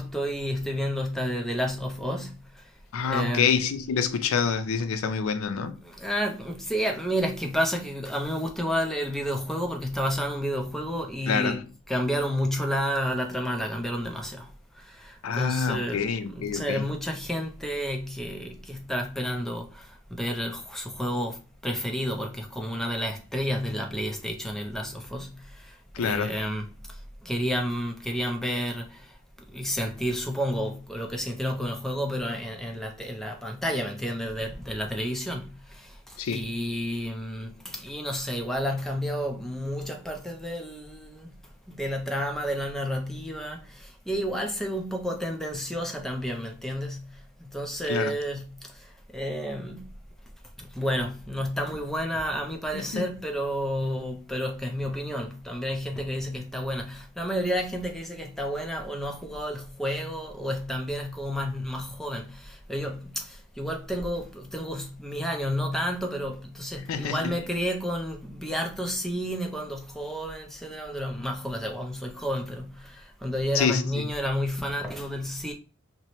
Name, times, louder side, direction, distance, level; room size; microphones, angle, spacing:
voice 1, 0.0-2.7 3.0-3.5 5.8-16.0 16.3-29.2 29.5-41.3 41.7-49.9 50.6-75.5, equal, ahead, 0.4 m, -31 dB
voice 2, 2.9-5.8 11.3-11.6 15.2-16.9 25.9-26.3 36.2-36.5 47.9-48.1 52.7-53.1 66.9-67.4 73.5-74.1, left 6 dB, 80° left, 0.4 m, -27 dB
2.7 x 2.0 x 2.9 m
head